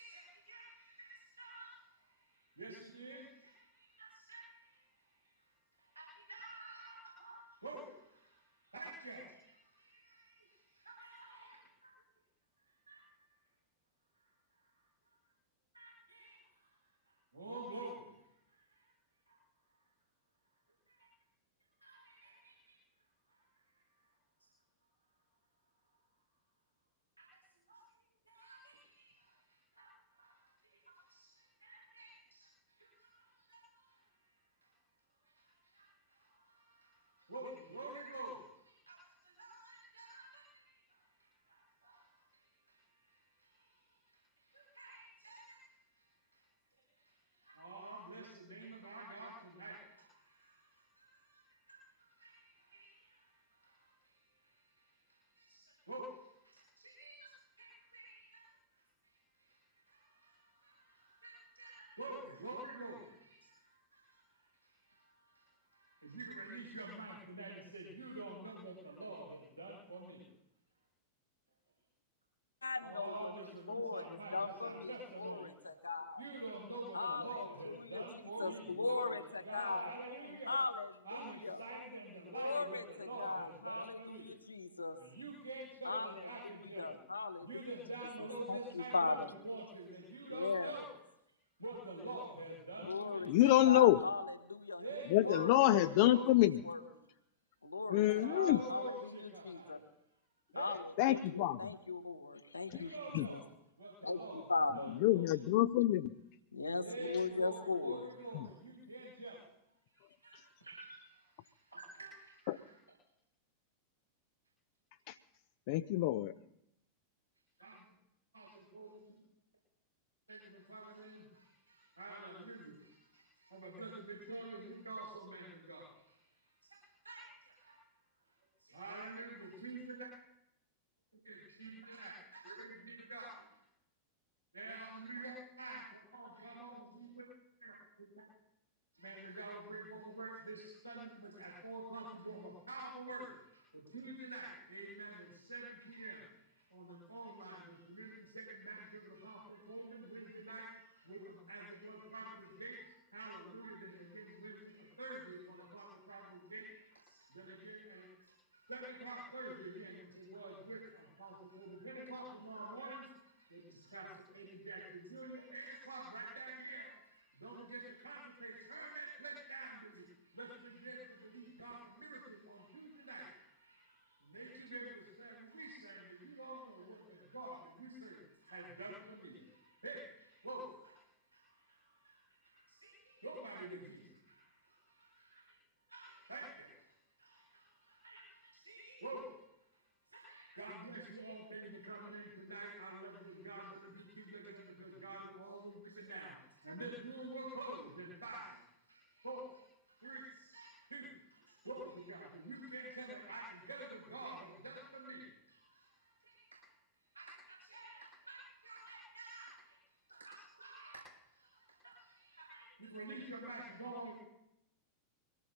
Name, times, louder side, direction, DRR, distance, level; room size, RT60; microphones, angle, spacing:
voice 1, 0.0-11.9 12.6-13.3 14.1-14.6 15.0-15.2 15.7-16.8 17.3-18.9 19.3-19.4 20.9-21.1 21.8-22.8 23.3-23.9 24.4-24.5 27.2-27.4 27.7-27.8 28.2-34.3 34.6-34.8 35.2-46.5 46.9-70.3 72.8-75.4 76.2-79.2 79.4-80.6 81.0-84.3 85.0-87.0 87.4-90.9 91.6-93.3 94.8-96.3 98.0-99.9 100.5-100.8 101.0-101.5 102.6-103.5 103.8-105.4 106.8-109.4 109.9-112.8 117.6-117.8 118.3-119.2 120.3-127.8 128.3-128.4 128.6-130.1 131.2-133.5 134.5-137.2 137.6-138.2 138.9-185.6 185.9-206.7 207.1-209.8 210.1-214.1, right 2 dB, 85° right, -5 dB, 7.0 m, -49 dB
voice 2, 72.6-73.3 73.7-76.2 76.9-78.0 78.4-79.9 80.2-81.6 82.3-85.0 85.8-87.7 88.2-89.3 90.3-90.8 92.8-94.8 95.2-95.5 96.0-96.2 96.6-97.1 97.6-99.0 99.4-99.8 100.6-103.4 104.0-105.0 106.5-108.1, left 3 dB, 80° left, 9 dB, 1.3 m, -39 dB
voice 3, 93.3-94.0 95.1-96.5 97.9-98.6 101.0-101.6 103.2-103.3 105.0-106.1 112.5-112.6 115.1-115.2 115.7-116.3, left 15 dB, 50° left, 10 dB, 0.5 m, -27 dB
24.5 x 18.0 x 2.9 m, 0.83 s
figure-of-eight pair, 90°, 0 cm